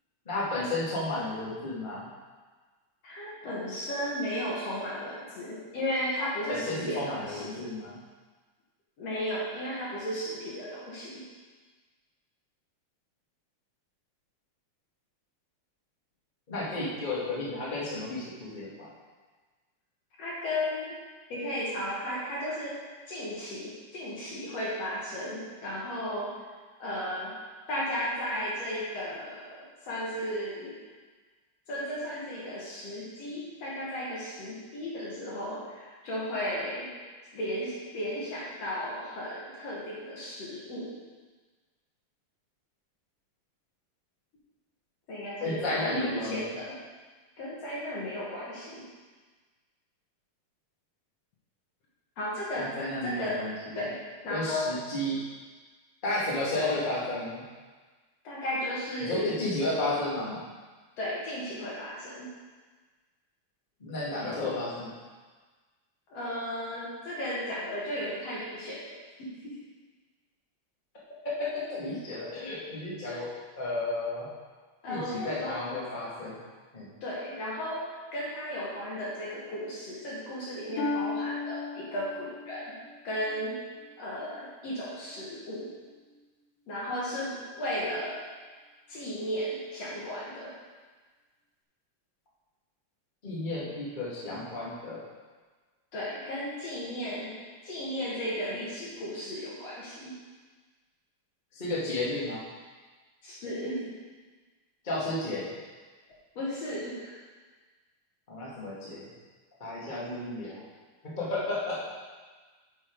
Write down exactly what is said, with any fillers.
那它本身充满了文字吗？它本身没有充满文字，因为它不是本身是实体的充满了文东西。字吗？没有，因为它不是实体的东西。那你可以给我一个 hint，它跟使用历史故事有关。它跟你可以查它，它就是近期近期会发生，然后呃，大家在这一个算是这这算是一个时机，大家在一个时机的时候就会联联想到很特定的食物，这应该是跟灾难有蛮明关吗？显的，跟灾难没有关系。好，这个跟灾难没有这个关系，对，然跟后时机大概什么时候会发生？大概就你说是近期会发生吗？对近期会发生。那哪个时候发生？嗯、呃这个讲的就有点太明显了。太明显了，你已经讲过，呃，呃，近我期在台湾可以说，会发生。嗯，对，然后跟他有关的这个故事，这个故事里面包含了一个古人跟呃一种食物，然后是为了纪念相关的。纪念一个相关的，对，跟纪念纪念这个历史故事有关系。是一个节日吗？是教师节。不是？好，那什么节？查一下日历啊。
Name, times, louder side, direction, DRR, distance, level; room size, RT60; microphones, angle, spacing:
voice 1, 0.2-2.1 6.5-8.0 16.5-18.9 45.4-46.4 52.5-53.8 54.3-55.2 56.0-57.4 59.0-60.4 63.8-64.9 71.4-73.3 73.6-74.3 74.9-76.4 76.7-76.9 93.2-95.0 101.5-102.4 104.8-105.5 108.3-109.1 109.6-110.6 111.0-111.9, left 2 dB, 20° left, -7 dB, 1.2 m, -32 dB
voice 2, 3.0-7.6 9.0-11.2 20.2-21.0 21.3-26.3 26.8-27.3 27.7-30.8 31.7-36.9 37.3-40.9 45.1-46.8 47.4-48.8 52.2-53.4 53.7-54.7 56.5-56.7 58.2-59.4 61.0-62.3 66.1-68.9 69.2-69.6 73.1-73.2 74.8-75.6 77.0-82.7 83.0-83.6 84.0-85.7 86.7-88.3 88.9-90.5 95.9-97.3 97.6-100.1 103.2-103.9 106.4-107.2, equal, 55° left, -6 dB, 2.2 m, -35 dB
Harp, 80.8-84.5 85.1-85.5 86.1-86.2, left 3 dB, 75° left, 1.5 m, -37 dB
8.9 x 6.4 x 4.6 m, 1.4 s
omnidirectional pair, 4.1 m